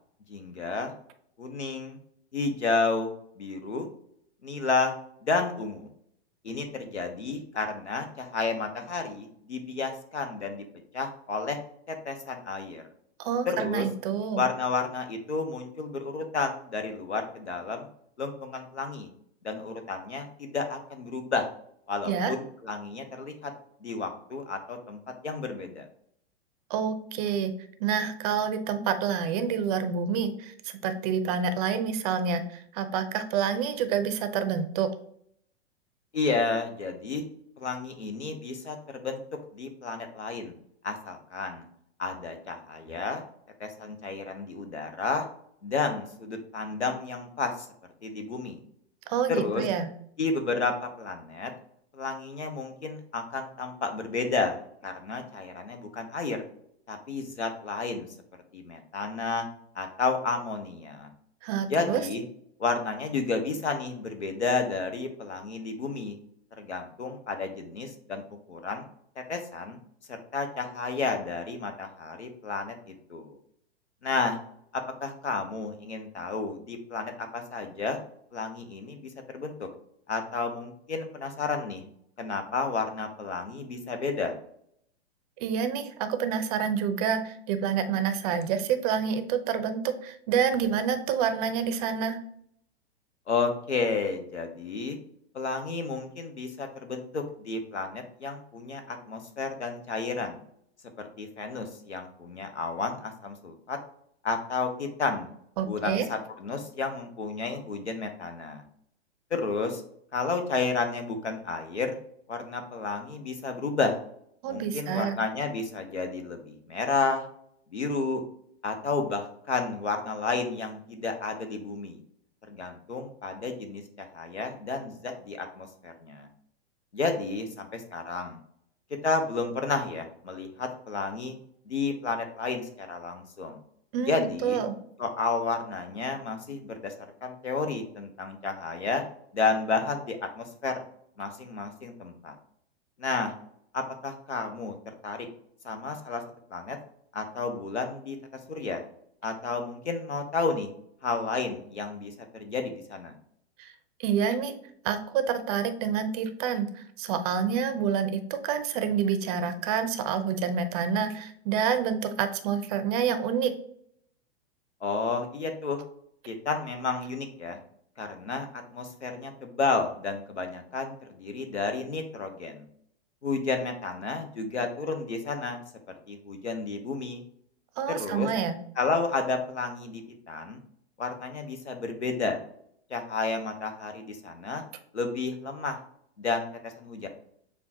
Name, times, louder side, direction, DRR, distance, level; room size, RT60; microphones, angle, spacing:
voice 1, 0.3-0.9 1.4-2.0 2.3-3.1 3.4-3.9 4.4-4.9 5.2-5.9 6.4-10.6 10.9-11.6 11.9-12.8 13.5-13.8 14.4-17.9 18.2-19.1 19.4-21.4 21.9-23.5 23.8-25.8 36.1-37.2 37.6-39.2 39.5-40.5 40.8-41.7 42.0-43.2 43.6-45.2 45.6-47.7 48.0-48.6 49.3-49.6 50.2-51.5 51.9-56.4 56.9-58.1 58.5-59.5 59.7-61.1 61.7-62.2 62.6-66.2 66.6-68.2 68.5-68.8 69.3-69.8 70.1-72.7 73.1-73.3 74.0-74.4 74.7-78.0 78.3-79.7 80.1-81.8 82.2-84.3 93.3-95.0 95.3-100.4 101.0-103.8 104.2-105.3 105.6-108.6 109.3-109.8 110.1-112.0 112.3-114.0 114.5-117.3 117.7-118.2 118.6-122.0 122.5-126.3 126.9-128.4 129.0-131.4 131.7-133.6 134.0-134.6 135.0-136.9 137.2-139.0 139.3-140.8 141.2-142.4 143.0-143.3 143.7-144.8 145.0-145.3 145.6-146.2 146.5-146.8 147.1-148.8 149.2-150.7 151.0-153.1 164.8-165.8 166.3-167.6 168.0-172.6 173.2-175.6 176.1-177.2 177.9-178.3 178.8-180.6 181.0-182.4 182.9-184.6 184.9-185.8 186.2-187.1, left 4 dB, 80° left, 6 dB, 0.9 m, -31 dB
voice 2, 13.2-14.4 22.0-22.3 26.7-27.5 27.8-34.9 49.1-49.9 61.4-62.0 85.4-92.2 105.6-106.1 114.4-115.2 133.9-134.7 153.6-153.7 154.0-154.5 154.8-163.5 177.8-178.6, right 7 dB, 35° right, 10 dB, 0.5 m, -28 dB
6.8 x 2.3 x 2.8 m, 0.67 s
figure-of-eight pair, 105°, 34 cm